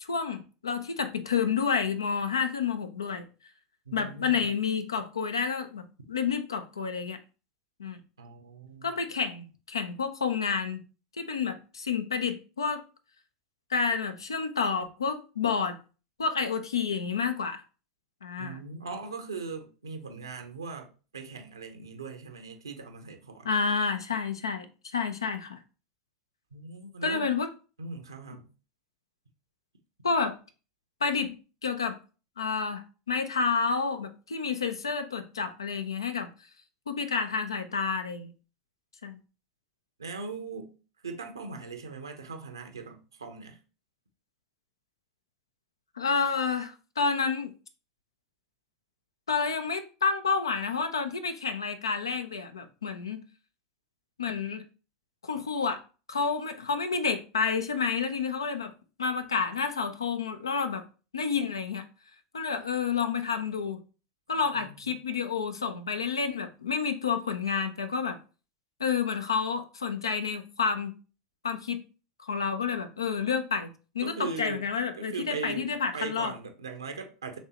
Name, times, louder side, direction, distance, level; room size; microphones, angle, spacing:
voice 1, 0.0-3.3 3.9-7.2 7.8-8.0 8.8-10.8 11.2-12.8 13.7-15.8 16.2-17.6 18.2-18.6 23.4-24.7 24.9-25.6 27.0-27.5 30.0-30.4 31.0-31.3 31.6-32.0 32.4-36.3 36.9-38.3 39.0-39.2 46.0-47.5 49.3-53.2 54.2-54.6 55.2-55.8 56.1-58.7 59.0-60.8 61.1-61.8 62.3-63.8 64.3-68.2 68.8-71.0 71.4-71.8 72.2-73.7 73.9-76.3, left 5 dB, 85° left, 0.6 m, -29 dB
voice 2, 3.9-4.5 8.2-8.9 18.4-23.5 26.5-27.4 27.8-28.5 40.0-40.7 41.0-43.6 64.5-64.9 74.0-74.6 74.9-75.7 75.9-77.4, right 4 dB, 85° right, 0.8 m, -39 dB
4.4 x 3.3 x 2.9 m
hypercardioid pair, 85°, 2 cm